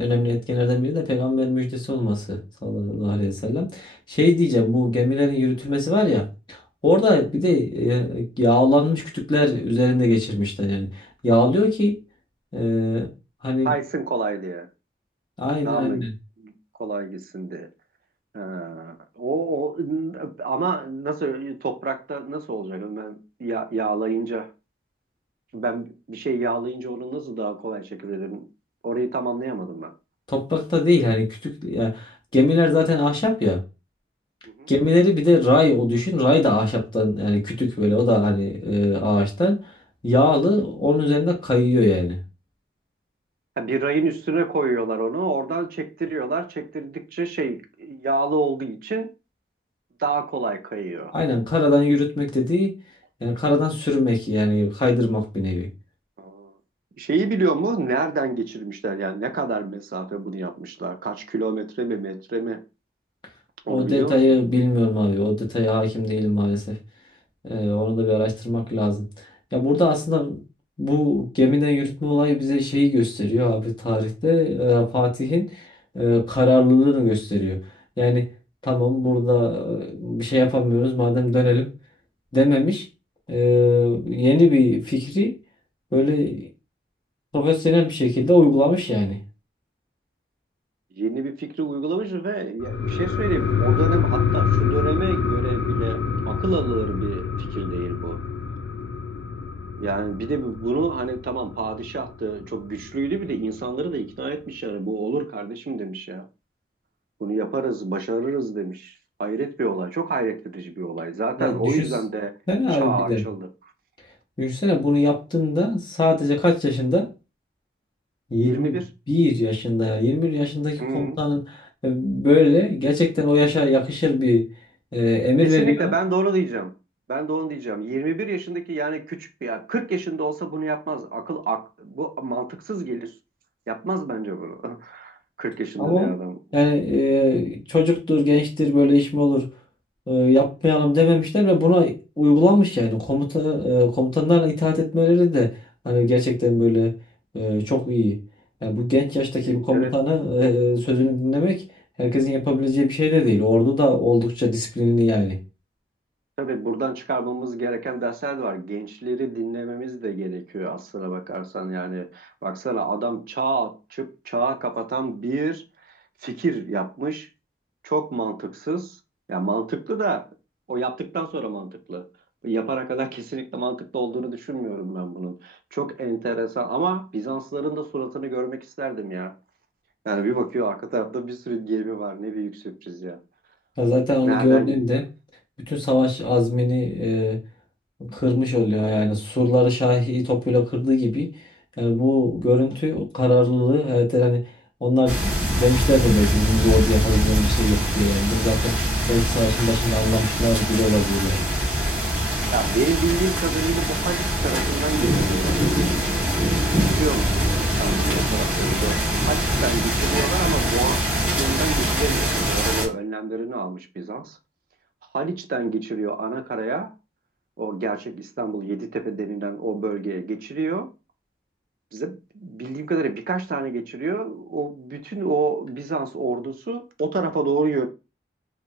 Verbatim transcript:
önemli etkenlerden biri de peygamber müjdesi olması sallallahu aleyhi ve sellem. Şey diyeceğim, bu gemilerin yürütülmesi var ya, orada bir de e, yağlanmış kütükler üzerinde geçirmişler yani. Yağlıyor ki e, hani Kaysın kolay diye. aynen Daha mı aynen. kolay gitsin diye. Ha, o, o ama nasıl toprakta nasıl olacak? Ben ya, yağlayınca ben bir şey yağlayınca onu nasıl daha kolay çekebilirim? Orayı tam anlayamadım ben. Toprakta değil hani kütük ya, gemiler zaten ahşap ya. Hı hı. Gemileri bir de ray, o düşün, ray da ahşaptan yani, kütük böyle, o da hani e, ağaçtan yağlı, onun üzerinde kayıyor yani. Ha, bir rayın üstüne koyuyorlar onu. Oradan çektiriyorlar. Çektirdikçe şey yağlı olduğu için daha kolay kayıyor. Aynen, karadan yürütmek dediği yani karadan sürmek, yani kaydırmak bir nevi. Aa, Şeyi biliyor mu? Nereden geçirmişler? Yani ne kadar mesafe bunu yapmışlar? Kaç kilometre mi, metre mi? Onu O biliyor musun? detayı bilmiyorum abi. O detaya hakim değilim maalesef. Ee, onu da bir araştırmak lazım. Ya burada aslında bu gemiden yürütme olayı bize şeyi gösteriyor abi, tarihte e, Fatih'in e, kararlılığını gösteriyor. Yani tamam, burada e, bir şey yapamıyoruz, madem dönelim dememiş. E, Yeni bir fikri böyle profesyonel bir şekilde uygulamış yani. Yeni bir fikri uygulamış ve ya bir şey söyleyeyim. O dönem hatta şu döneme göre bile akıl alır bir fikir değil bu. Yani bir de bu- bunu hani tamam padişahtı, çok güçlüydü bir de insanları da ikna etmiş yani bu olur kardeşim demiş ya. Bunu yaparız, başarırız demiş. Hayret bir olay. Çok hayret verici bir olay. Zaten Yani o yüzden de düşünsene çağ abi bir de. açıldı. Düşünsene, bunu yaptığında sadece kaç yaşında? yirmi bir. yirmi bir yaşında ya. yirmi bir yaşındaki Hı. komutanın e, böyle gerçekten o yaşa yakışır bir e, emir Kesinlikle veriyor. ben doğru diyeceğim. Ben de onu diyeceğim. yirmi bir yaşındaki yani küçük bir ya kırk yaşında olsa bunu yapmaz. Akıl ak, bu mantıksız gelir. Yapmaz bence bunu. kırk yaşında bir Ama adam. yani e, çocuktur, gençtir, böyle iş mi olur? E, yapmayalım dememişler ve buna uygulamış yani. Komuta, e, komutanlarına itaat etmeleri de hani gerçekten böyle e, çok iyi. Yani bu genç yaştaki bir Evet. komutanı e, sözünü dinlemek herkesin yapabileceği bir şey de değil. Ordu da oldukça disiplinli yani. Tabii buradan çıkarmamız gereken dersler de var. Gençleri dinlememiz de gerekiyor aslına bakarsan. Yani baksana adam çağ açıp çağı kapatan bir fikir yapmış. Çok mantıksız. Ya mantıklı da o yaptıktan sonra mantıklı. Yapana kadar kesinlikle mantıklı olduğunu düşünmüyorum ben bunun. Çok enteresan ama Bizansların da suratını görmek isterdim ya. Yani bir bakıyor arka tarafta bir sürü gemi var. Ne büyük sürpriz ya. Ya zaten onu Nereden? gördüğünde bütün savaş azmini e, kırmış oluyor. Yani surları Şahi topuyla kırdığı gibi. Yani bu görüntü, o kararlılığı, evet yani onlar demişlerdir belki bizim bu orduya yapabileceğimiz bir şey yok diye. Yani bunu zaten belki savaşın başında anlamışlar bile olabilirler. Ya benim bildiğim kadarıyla bu Halis tarafından geçiriyorlar. Geçiyor mu? Sanki o tarafları da. Halis'ten geçiriyorlar ama Boğaz üzerinden geçiremiyorlar. Oraları önlemlerini almış Bizans. Haliç'ten geçiriyor ana karaya. O gerçek İstanbul Yeditepe denilen o bölgeye geçiriyor. Bize bildiğim kadarıyla birkaç tane geçiriyor. O bütün o Bizans ordusu o tarafa doğru yön-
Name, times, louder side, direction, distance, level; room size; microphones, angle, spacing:
voice 1, 0.0-6.6 6.8-12.0 12.5-13.1 13.4-13.7 15.4-16.1 30.3-33.6 34.7-39.7 40.0-42.2 51.1-52.7 53.2-55.7 63.7-66.8 67.4-69.0 69.5-70.4 70.8-77.6 78.0-78.3 78.6-81.7 82.3-82.9 83.3-85.4 85.9-86.5 87.3-89.2 111.4-111.9 112.5-113.2 114.4-117.1 118.3-118.8 119.1-124.5 124.9-125.9 135.8-136.1 136.5-139.5 140.1-145.6 145.8-146.9 147.3-148.2 148.6-151.6 152.0-155.4 183.8-185.0 185.7-187.4 188.0-191.3 191.8-194.5 194.8-201.5, left 2 dB, 25° left, 0.6 m, -20 dB
voice 2, 13.6-14.7 15.6-16.1 16.4-17.7 18.3-24.5 25.5-28.4 28.8-29.9 34.5-34.7 43.6-49.1 50.0-51.1 56.2-56.5 57.0-62.6 63.7-64.2 90.9-98.2 99.8-106.3 107.2-108.9 109.2-112.3 112.7-113.5 118.4-118.9 120.8-121.2 125.4-126.7 127.1-133.1 133.7-136.4 149.4-149.9 156.4-165.6 166.2-167.3 167.8-169.0 169.3-170.3 170.7-172.0 172.4-179.3 180.0-183.2 184.2-184.8 202.5-205.6 206.8-214.4 215.1-216.9 217.6-220.9 221.9-227.9, right 3 dB, 50° right, 0.3 m, -27 dB
sound 1, 92.6-101.7 102.1-102.2, left 7 dB, 85° left, 0.3 m, -25 dB
sound 2, 195.1-212.9, equal, 10° right, 0.6 m, -23 dB
2.8 x 2.1 x 2.6 m
head